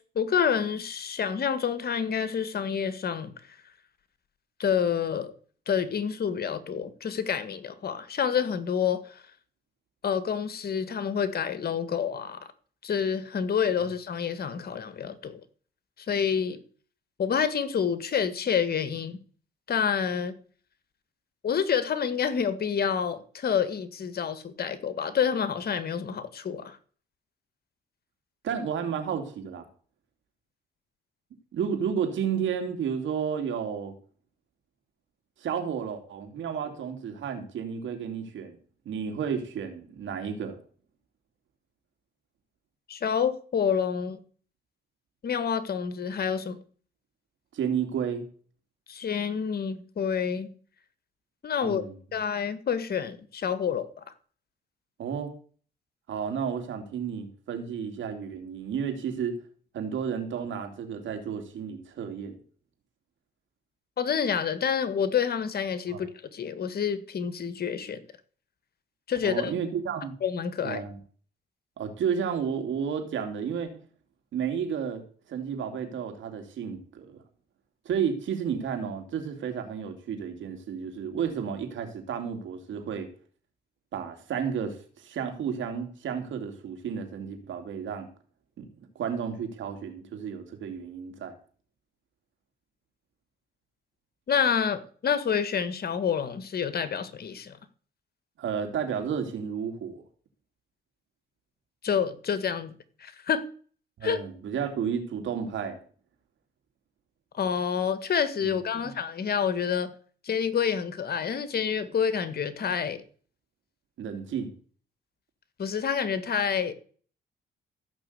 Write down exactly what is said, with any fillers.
我个人想象中，它应该是商业上的的因素比较多，就是改名的话，像是很多呃公司他们会改 logo 啊，这很多也都是商业上的考量比较多，所以我不太清楚确切原因，但我是觉得他们应该没有必要特意制造出代购吧，对他们好像也没有什么好处啊。但我还蛮好奇的啦，如如果今天比如说有小火龙、妙蛙种子和杰尼龟给你选，你会选哪一个？小火龙、妙蛙种子还有什么？杰尼龟。杰尼龟。那我应嗯，该会选小火龙吧？哦，好，那我想听你分析一下原因，因为其实很多人都拿这个在做心理测验。哦，真的假的？但是我对他们三个其实不哦了解，我是凭直觉选的，就觉得哦，因为就像，都蛮可爱的。嗯，哦，就像我我讲的，因为每一个神奇宝贝都有它的性格，所以其实你看哦，这是非常很有趣的一件事，就是为什么一开始大木博士会把三个相互相相克的属性的神奇宝贝让嗯观众去挑选，就是有这个原因在。那那所以选小火龙是有代表什么意思吗？呃，代表热情如火。就就这样子。嗯，比较属于主动派。哦，确实，我刚刚嗯，想了一下，我觉得杰尼龟也很可爱，但是杰尼龟感觉太，冷静。不是，它感觉太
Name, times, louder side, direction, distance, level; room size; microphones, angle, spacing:
voice 1, 0.0-3.6 4.6-5.3 5.7-9.2 10.0-12.4 12.8-15.4 16.0-16.6 17.2-19.2 19.7-20.4 21.4-26.8 42.9-44.2 45.2-46.6 48.9-50.5 51.4-51.8 52.1-54.0 64.0-68.0 69.1-69.5 70.2-70.8 94.3-97.6 101.8-102.7 103.0-103.5 104.0-104.2 107.3-109.9 110.2-113.0 115.6-116.7, left 7 dB, 50° left, 1.6 m, -28 dB
voice 2, 28.4-29.7 31.5-33.9 35.4-38.6 38.8-40.6 47.5-48.3 51.6-52.0 55.0-55.3 56.1-59.4 59.7-62.4 65.9-66.0 69.2-70.1 70.6-71.0 71.8-73.7 74.3-75.0 75.3-77.2 77.8-83.1 83.9-88.1 88.6-88.7 88.9-91.3 98.4-100.0 104.0-105.8 108.4-108.5 108.8-108.9 114.0-114.5, right 7 dB, 70° right, 3.0 m, -32 dB
14.5 x 6.3 x 8.3 m
cardioid pair, 90°, 20 cm